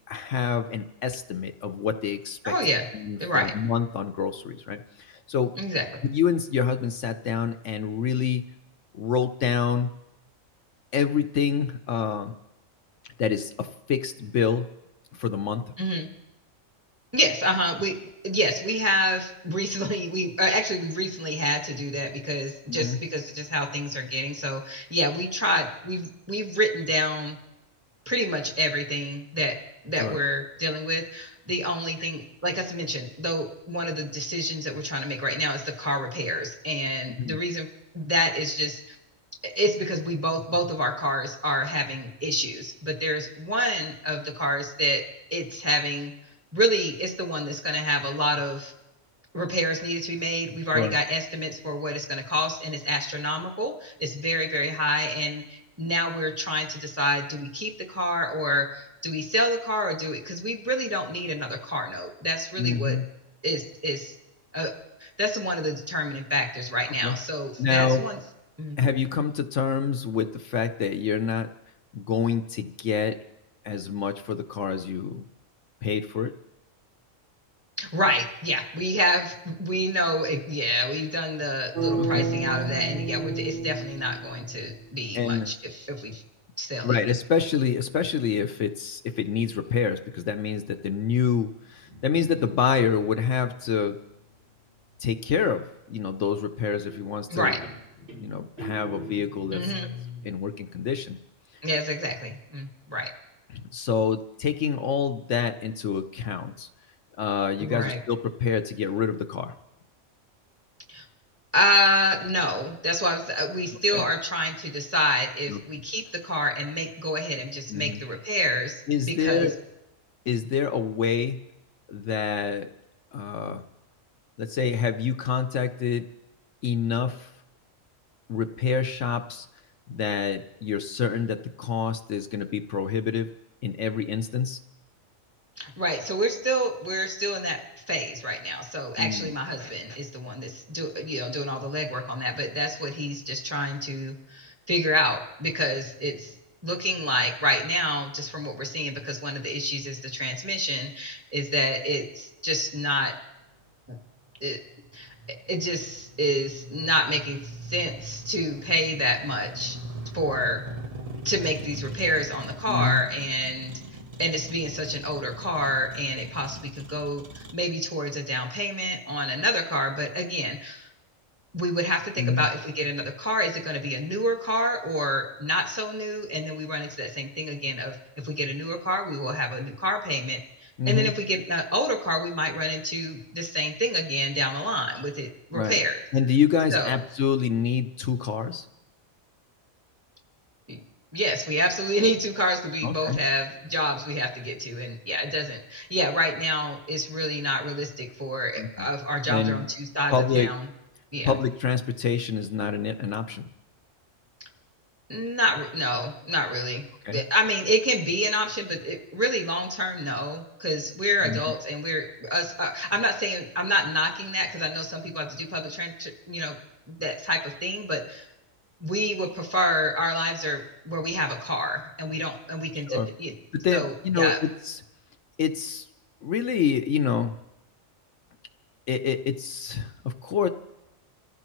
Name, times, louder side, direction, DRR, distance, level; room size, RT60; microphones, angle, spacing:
voice 1, 0.1-2.5 2.9-5.5 6.0-8.4 8.9-9.9 10.9-12.3 13.2-14.7 15.1-15.7 22.7-23.0 30.0-30.2 32.0-32.1 37.2-37.4 50.7-50.9 62.6-63.1 67.0-67.2 67.6-68.0 68.8-71.5 71.9-73.2 73.6-75.3 75.8-76.3 82.0-82.3 85.1-85.5 86.8-94.0 95.0-97.5 98.2-99.7 100.2-101.2 103.5-106.7 107.2-109.5 113.9-114.1 115.5-115.6 117.7-118.0 118.9-119.5 120.3-121.4 121.9-122.7 123.1-123.6 124.4-126.1 126.6-127.3 128.3-129.5 129.9-133.3 133.6-134.6 139.0-139.3 162.7-163.0 172.2-172.5 180.8-181.1 185.5-185.8 186.1-188.6 192.8-193.2 198.6-198.9 199.3-199.7 200.1-200.5 201.2-203.5 207.0-207.2 211.2-211.4 222.9-223.1 223.5-224.8 225.4-225.8 226.2-227.3 228.9-230.5, left 7 dB, 70° left, 8 dB, 1.0 m, -27 dB
voice 2, 2.4-2.8 3.2-3.5 5.6-5.8 15.8-16.1 17.1-18.0 18.2-27.4 28.1-29.6 29.8-37.7 37.9-38.8 39.4-45.0 45.3-46.1 46.5-48.7 49.3-63.0 63.4-64.1 64.5-64.7 65.0-68.2 68.6-68.8 77.8-86.2 86.6-87.0 97.3-97.6 99.5-99.9 101.6-103.1 107.6-108.0 110.9-111.1 111.5-119.5 135.6-137.6 137.9-146.3 146.6-153.1 153.9-154.0 154.4-154.6 154.9-155.1 155.5-159.8 160.1-160.6 161.2-163.7 164.2-170.9 171.5-186.0 186.7-186.9 190.7-190.8 191.1-200.6 201.1-201.3 205.1-206.9 207.1-216.5 216.9-218.3 218.8-223.3 223.7-224.4, equal, 10° right, 2 dB, 1.5 m, -27 dB
sound 1, 81.8-84.8, right 3 dB, 45° right, 1.3 m, -30 dB
Guitar, 91.7-95.3 96.8-97.2 97.5-100.4, left 1 dB, 65° right, 4.3 m, -42 dB
Motor vehicle (road), 153.5-167.5, right 1 dB, 30° right, 1.0 m, -40 dB
28.5 x 15.0 x 3.1 m, 0.91 s
omnidirectional pair, 1.4 m